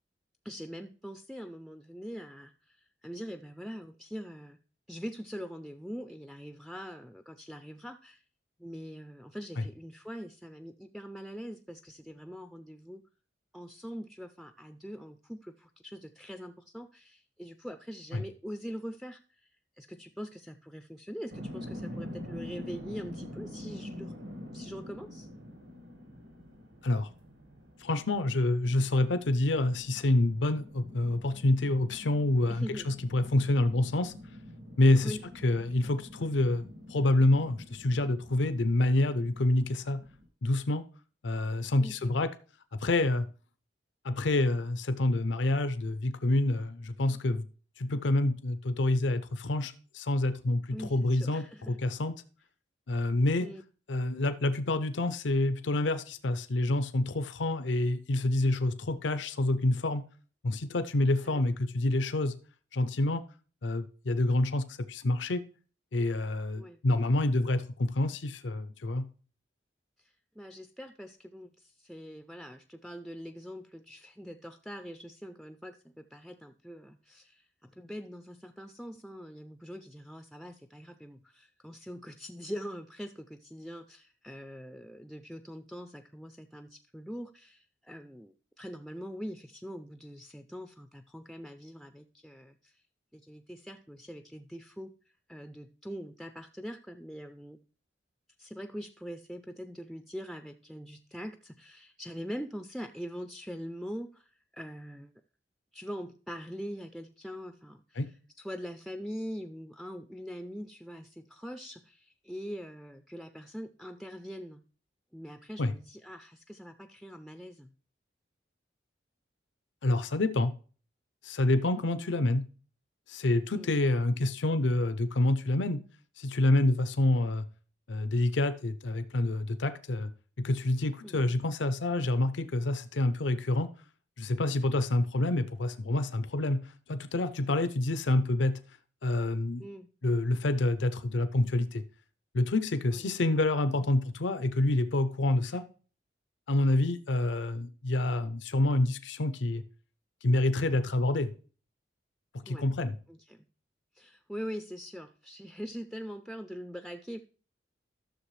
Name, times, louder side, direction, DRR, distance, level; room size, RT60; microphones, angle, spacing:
voice 1, 0.4-4.6 4.9-8.2 8.6-13.0 13.5-19.2 19.8-24.1 24.5-25.3 32.5-32.9 35.0-35.2 41.8-42.1 50.7-51.8 53.4-53.6 61.2-61.6 66.6-66.8 70.0-92.8 93.1-95.0 95.3-97.6 98.4-105.1 105.7-114.6 115.1-117.7 122.0-122.3 123.5-123.8 127.1-127.3 131.0-131.4 139.6-139.9 142.9-143.1 145.4-145.7 152.4-152.7 153.1-153.4 153.9-157.2, equal, ahead, 7 dB, 0.4 m, -43 dB
sound 1, 21.3-40.3, left 1 dB, 70° right, 1.7 m, -46 dB
voice 2, 27.8-34.1 34.8-35.2 35.4-40.0 40.4-40.8 41.2-42.3 42.7-43.3 44.0-47.5 47.8-50.6 50.9-52.1 52.9-53.5 53.9-60.0 60.4-62.3 62.7-63.2 63.6-65.4 65.9-69.0 108.0-108.1 115.6-115.7 119.8-120.5 121.2-122.4 123.1-125.8 126.2-127.4 127.9-130.1 130.4-133.7 134.2-136.6 136.9-138.6 139.0-139.6 140.0-141.8 142.3-145.6 146.5-149.6 150.2-151.3 152.5-152.9, left 2 dB, 85° left, 12 dB, 0.6 m, -27 dB
13.0 x 6.7 x 3.2 m, 0.39 s
head